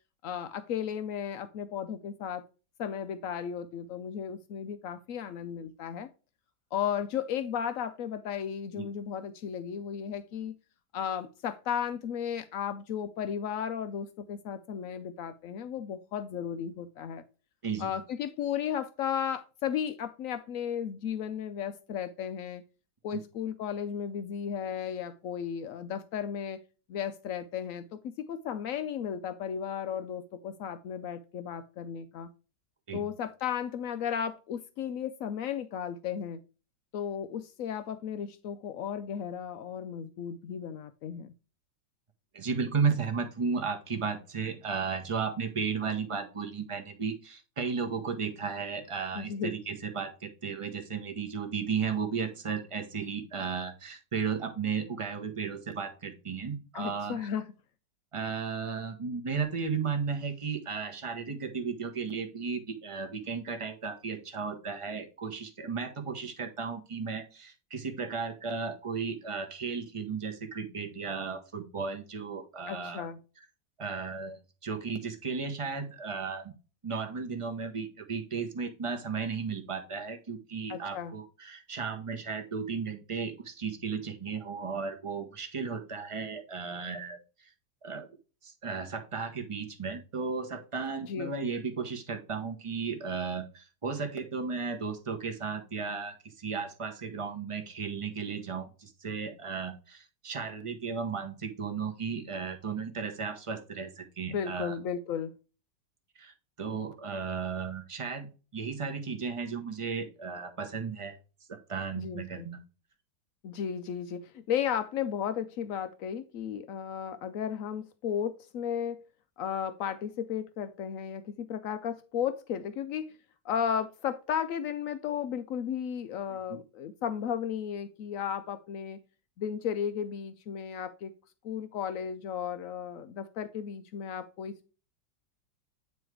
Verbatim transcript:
अ, अकेले मैं अपने पौधों के साथ समय बिता रही होती हूँ, तो मुझे उसमें भी काफ़ी आनंद मिलता है। और जो एक बात आपने बताई जो जी। मुझे बहुत अच्छी लगी वो ये है कि अ, सप्ताहांत में आप जो परिवार और दोस्तों के साथ समय बिताते हैं, वो बहुत ज़रूरी होता है। जी, अ, जी। क्योंकि पूरी हफ्ता सभी अपने-अपने जीवन में व्यस्त रहते हैं। कोई जी। स्कूल कॉलेज में बिज़ी है या कोई अ, दफ़्तर में व्यस्त रहते हैं, तो किसी को समय नहीं मिलता परिवार और दोस्तों को साथ में बैठ के बात करने का। तो जी। सप्ताहांत में अगर आप उसके लिए समय निकालते हैं, तो उससे आप अपने रिश्तों को और गहरा और मज़बूत भी बनाते हैं। जी, बिल्कुल, मैं सहमत हूँ आपकी बात से अ, जो आपने पेड़ वाली बात बोली, मैंने भी कई लोगों को देखा है अ, इस जी। तरीके से बात करते हुए। जैसे मेरी जो दीदी हैं, वो भी अक्सर ऐसे ही अ, पेड़ों अपने उगाए हुए पेड़ों से बात करती हैं। अ अच्छा। अ, मेरा तो ये भी मानना है कि अ, शारीरिक गतिविधियों के लिए भी वी अ, वीकेंड का टाइम काफ़ी अच्छा होता है। कोशिश क मैं तो कोशिश करता हूँ कि मैं किसी प्रकार का कोई अ, खेल खेलूँ, जैसे क्रिकेट या फुटबॉल जो अ अच्छा। अ, जो कि जिसके लिए शायद अ, नॉर्मल दिनों में वीक वीकडेज़ में इतना समय नहीं मिल पाता है क्योंकि अच्छा। आपको शाम में शायद दो तीन घंटे उस चीज़ के लिए चाहिए हों और वो मुश्किल होता है अ अ, स अ, सप्ताह के बीच में। तो सप्ताहांत में जी। मैं ये भी कोशिश करता हूँ कि अ, हो सके तो मैं दोस्तों के साथ या किसी आस-पास के ग्राउंड में खेलने के लिए जाऊँ, जिससे अ, शारीरिक एवं मानसिक दोनों ही अ, दोनों ही तरह से आप स्वस्थ रह सकें। बिल्कुल, अ बिल्कुल। तो अ, शायद यही सारी चीज़ें हैं जो मुझे अ, पसंद है सप्ताहांत जी, में जी। करना। जी, जी, जी। नहीं, आपने बहुत अच्छी बात कही कि अ, अगर हम स्पोर्ट्स में अ, पार्टिसिपेट करते हैं या किसी प्रकार का स्पोर्ट्स खेलते हैं क्योंकि अ, सप्ताह के दिन में तो बिल्कुल भी अ, हुँ, हुँ। संभव नहीं है कि आप अपने दिनचर्या के बीच में, आपके स्कूल, कॉलेज और अ, दफ़्तर के बीच में आप कोई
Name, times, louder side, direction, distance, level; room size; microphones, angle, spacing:
voice 1, 0.2-2.4 2.8-6.1 6.7-10.5 10.9-17.2 17.8-22.6 23.0-26.6 26.9-32.3 32.9-36.4 36.9-41.3 49.1-49.5 56.7-57.4 72.7-73.2 80.7-81.1 91.0-91.3 104.3-105.3 111.9-112.5 113.4-119.1 119.4-123.1 123.4-129.0 129.4-131.1 131.4-134.7, left 8 dB, 90° left, 0.7 m, -34 dB
voice 2, 42.3-57.3 58.1-73.1 73.8-76.5 76.8-87.5 87.8-88.1 88.4-104.8 106.2-111.2 111.5-112.6 126.5-126.6, right 5 dB, 35° right, 0.5 m, -34 dB
9.3 x 3.2 x 4.6 m
omnidirectional pair, 2.0 m